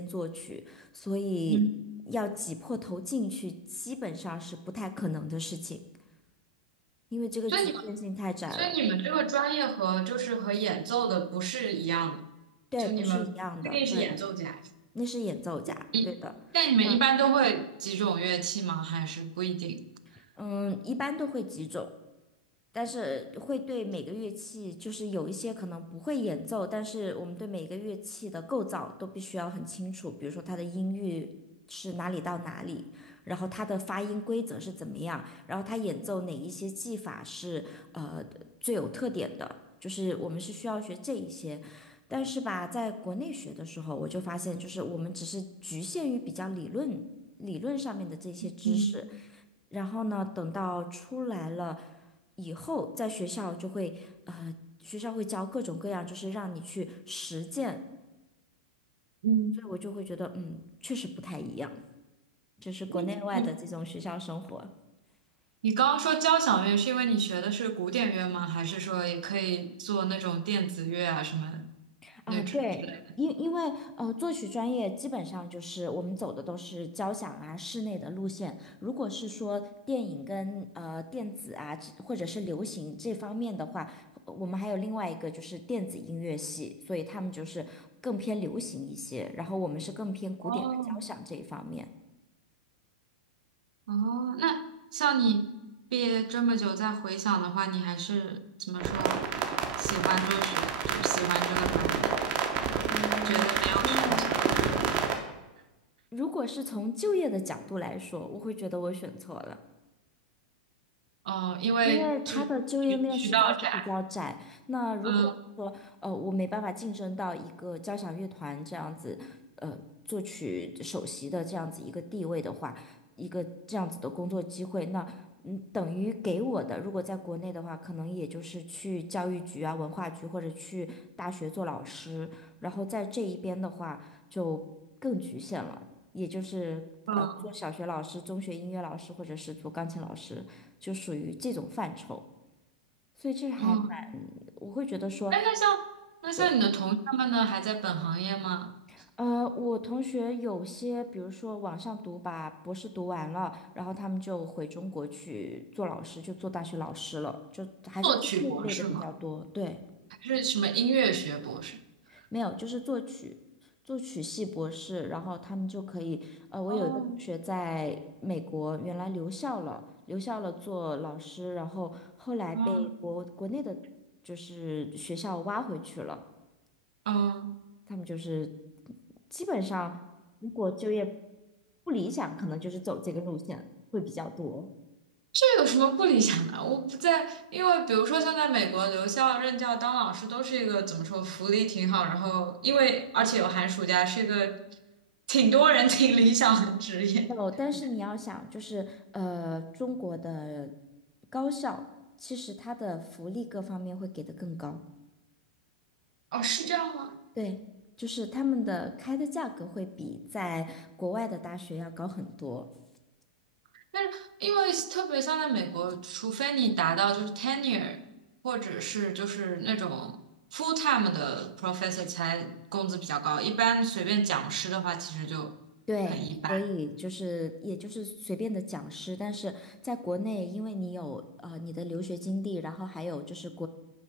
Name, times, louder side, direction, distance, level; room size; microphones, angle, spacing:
voice 1, 0.0-1.6 2.1-5.8 7.1-8.7 12.7-14.2 14.9-15.7 16.1-16.3 16.8-17.0 20.4-21.9 22.7-31.3 31.7-38.3 38.6-39.5 39.8-47.0 47.4-49.0 49.3-49.4 49.7-51.9 52.4-54.5 54.8-57.8 59.6-61.8 62.6-64.7 72.0-72.9 73.2-91.9 102.9-103.5 103.8-104.3 106.1-109.6 111.8-115.3 115.6-119.8 120.1-134.6 135.0-135.8 136.1-136.8 137.2-142.2 143.2-144.3 144.6-145.3 146.4-146.5 148.9-158.1 158.4-159.8 162.1-163.3 163.9-169.8 170.1-173.8 174.3-176.2 177.9-178.5 179.3-179.9 180.4-181.1 181.9-183.6 183.9-184.7 197.3-200.7 201.3-201.8 202.2-204.8 207.4-207.6 208.0-212.7 225.9-226.2 226.5-233.7, left 2 dB, 5° left, 0.4 m, -35 dB
voice 2, 8.5-12.2 12.8-13.3 13.6-14.6 15.7-16.1 16.5-19.8 48.6-49.0 59.2-59.6 62.9-63.5 65.6-71.7 72.3-72.6 72.9-73.0 90.4-91.0 93.9-94.6 94.9-95.5 95.9-99.3 99.8-102.1 103.3-104.4 111.3-112.5 113.1-113.9 115.0-115.3 137.1-137.5 143.6-143.9 145.3-145.9 146.2-148.7 158.0-159.1 160.2-161.8 166.7-167.1 172.5-172.9 177.1-177.6 185.3-194.6 195.3-197.3 206.3-207.2 213.9-218.0 218.4-220.2 220.5-225.5 226.1-226.6, right 8 dB, 85° right, 0.4 m, -28 dB
sound 1, 98.8-105.1, right 7 dB, 30° right, 0.8 m, -29 dB
6.0 x 4.6 x 5.8 m
supercardioid pair, 160°, 4 cm